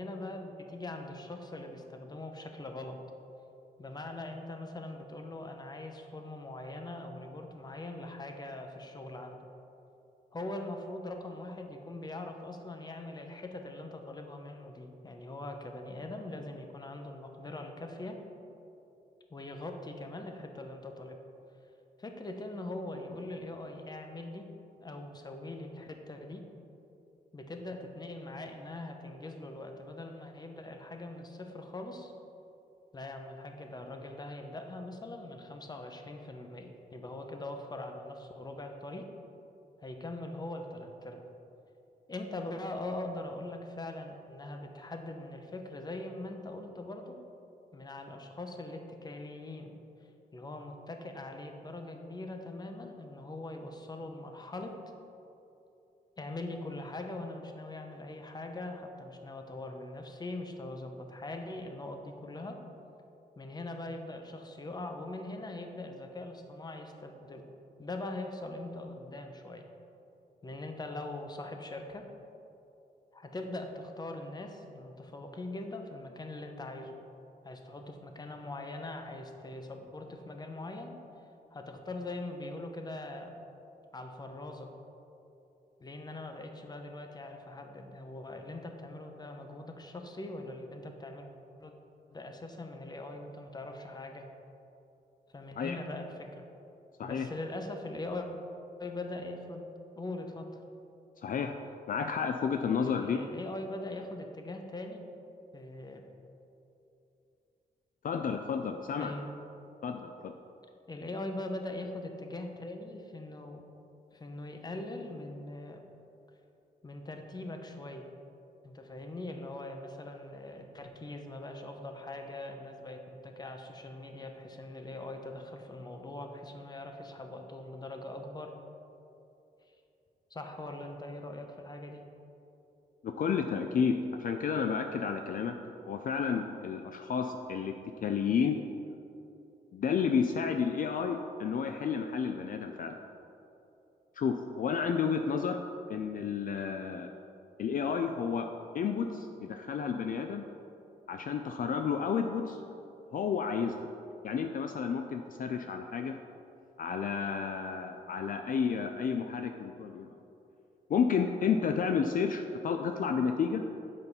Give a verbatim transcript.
هنا بقى بتيجي عند الشخص اللي بيستخدمه بشكل غلط، بمعنى انت مثلا بتقول له انا عايز فورم معينة او ريبورت معين لحاجة في الشغل عنده. هو المفروض رقم واحد يكون بيعرف اصلا يعمل الحتت اللي انت طالبها منه دي، يعني هو كبني ادم لازم يكون عنده المقدرة الكافية ويغطي كمان الحتة اللي انت طالبها. فكرة ان هو يقول للاي اي اعمل لي او سوي لي الحتة دي بتبدأ تتنقل معاه انها هتنجز له الوقت، بدل ما هيبدأ الحاجة من الصفر خالص. لا يا عم الحاج، ده الراجل ده هيبدأها مثلا من خمسة وعشرين في المية، يبقى هو كده وفر على نفسه ربع الطريق، هيكمل هو التلات ارباع. انت بقى اه اقدر اقول لك فعلا انها بتحدد من الفكر زي ما انت قلت برضو من على الاشخاص الاتكاليين اللي هو متكئ عليه بدرجة كبيرة تماما ان هو يوصله لمرحلة اعمل لي كل حاجة وانا مش ناوي اعمل اي حاجة، حتى مش ناوي اطور من نفسي، مش ناوي اظبط حالي، النقط دي كلها. من هنا بقى يبدأ الشخص يقع، ومن هنا هيبدأ الذكاء الاصطناعي يستبدله. ده بقى هيحصل امتى؟ قدام شوية، لان انت لو صاحب شركة هتبدأ تختار الناس المتفوقين جدا في المكان اللي انت عايزه، عايز تحطه في مكانة معينة، عايز تسبورت في مجال معين، هتختار زي ما بيقولوا كده على الفرازة. لان انا ما بقتش بقى دلوقتي عارف احدد هو اللي انت بتعمله ده مجهودك الشخصي ولا اللي انت بتعمله ده اساسا من الاي اي وانت ما تعرفش حاجه. فمن هنا بقى الفكره. صحيح. بس للاسف الاي اي بدا ياخد قول اتفضل. صحيح، معاك حق في وجهه النظر دي. الاي اي بدا ياخد اتجاه تاني. اتفضل اتفضل سامع. اتفضل اتفضل. الاي اي بقى بدا ياخد اتجاه تاني في انه في انه يقلل من من ترتيبك شويه، انت فاهمني؟ اللي هو مثلا التركيز ما بقاش افضل حاجه، الناس بقت متكئه على السوشيال ميديا بحيث ان الاي اي تدخل في الموضوع بحيث انه يعرف يسحب وقتهم بدرجه اكبر. صح ولا انت ايه رايك في الحاجه دي؟ بكل تاكيد، عشان كده انا باكد على كلامك. هو فعلا الاشخاص الاتكاليين ده اللي بيساعد الاي اي ان هو يحل محل البني ادم فعلا. شوف، هو انا عندي وجهه نظر ان الاي اي هو انبوتس بيدخلها البني ادم عشان تخرج له اوتبوتس هو عايزها. يعني انت مثلا ممكن تسرش على حاجه على على اي اي محرك من بتوع الاي اي، ممكن انت تعمل سيرش تطلع بنتيجه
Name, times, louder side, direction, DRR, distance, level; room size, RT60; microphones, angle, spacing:
voice 1, 0.0-3.0 3.8-9.4 10.3-18.2 19.3-21.2 22.0-24.5 24.8-26.4 27.3-32.1 32.9-39.1 39.8-41.2 42.1-47.2 47.7-49.7 50.3-54.8 56.2-62.6 63.4-67.4 67.8-69.7 70.4-72.1 73.1-77.0 77.4-81.0 81.5-83.3 83.9-84.7 85.8-91.3 91.6-91.7 92.1-94.3 95.3-96.4 97.0-98.3 98.8-99.7 100.0-100.6 102.8-105.0 105.5-106.0 109.0-109.4 110.9-113.6 114.1-115.8 116.8-118.1 118.6-128.5 130.3-132.0, left 2 dB, 25° left, 4 dB, 0.8 m, -42 dB
voice 2, 101.2-101.5 101.9-103.2 108.0-109.1 109.8-110.3 133.0-135.6 135.9-137.7 138.0-138.6 139.7-143.0 144.2-145.6 145.9-147.1 147.6-148.5 148.7-150.5 151.1-152.6 153.1-153.9 154.2-156.2 156.8-160.1 160.9-163.6, left 6 dB, 60° left, 5 dB, 0.4 m, -31 dB
8.2 x 5.1 x 5.4 m, 2.8 s
cardioid pair, 110°, 16 cm